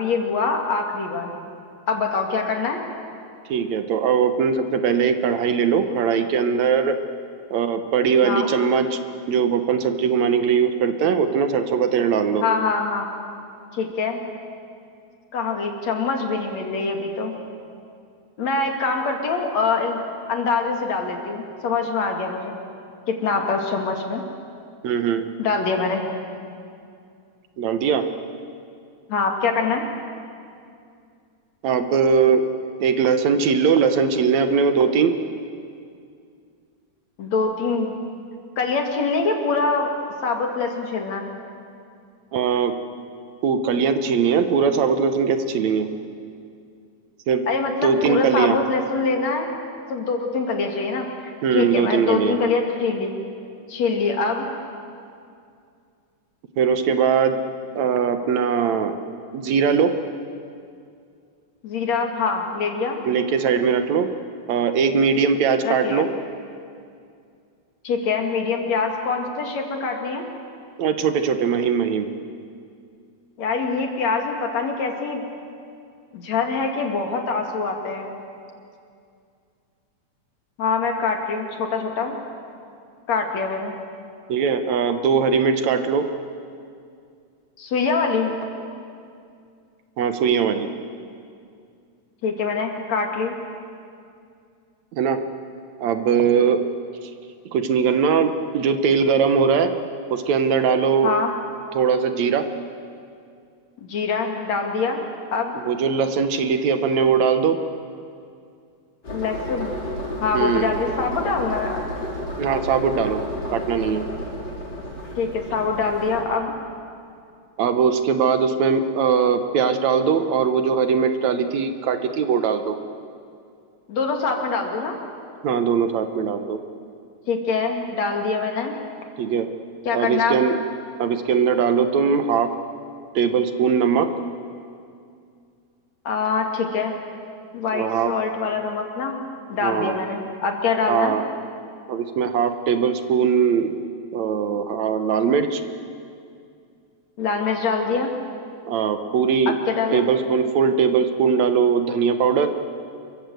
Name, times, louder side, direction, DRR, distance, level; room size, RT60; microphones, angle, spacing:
voice 1, 0.0-1.3 1.9-2.8 8.2-8.5 12.4-13.1 13.7-14.2 15.3-17.4 18.4-20.0 20.3-22.5 23.1-24.2 25.4-26.0 29.1-29.9 37.2-37.9 38.6-39.9 40.2-41.3 47.5-49.5 49.9-53.1 53.7-54.5 61.6-63.0 65.6-66.1 67.8-70.2 73.4-75.3 76.1-78.2 80.6-82.1 83.1-83.8 87.6-88.3 92.2-93.4 101.0-101.3 103.8-105.0 105.3-105.6 109.1-109.7 110.2-111.8 115.2-116.5 123.9-125.0 127.3-128.8 129.9-130.4 136.1-136.9 137.5-139.2 139.5-141.2 147.2-148.1 149.5-150.1, left 4 dB, 65° left, 3 dB, 3.6 m, -24 dB
voice 2, 3.5-7.0 7.5-9.0 9.3-12.5 24.8-25.3 27.6-28.0 31.6-32.4 32.8-35.1 42.3-42.7 43.4-45.9 47.3-47.4 47.8-48.6 51.4-52.4 56.6-57.4 57.8-59.0 59.3-59.9 63.0-64.1 64.5-66.1 70.8-72.1 84.3-86.1 90.0-90.7 94.9-95.2 95.8-96.6 97.5-99.7 100.1-101.1 101.7-102.5 105.6-107.6 110.3-110.7 112.4-113.2 113.5-114.1 117.6-122.8 125.4-126.6 129.2-129.5 129.9-130.5 131.0-132.5 133.2-134.1 137.7-138.1 139.6-140.0 140.9-141.3 141.9-143.8 144.1-145.6 148.7-149.6 149.9-152.5, right 6 dB, 75° right, 8 dB, 2.4 m, -20 dB
sound 1, 109.0-116.2, left 1 dB, 35° left, 4.5 m, -32 dB
27.0 x 23.5 x 7.9 m, 2.4 s
omnidirectional pair, 3.3 m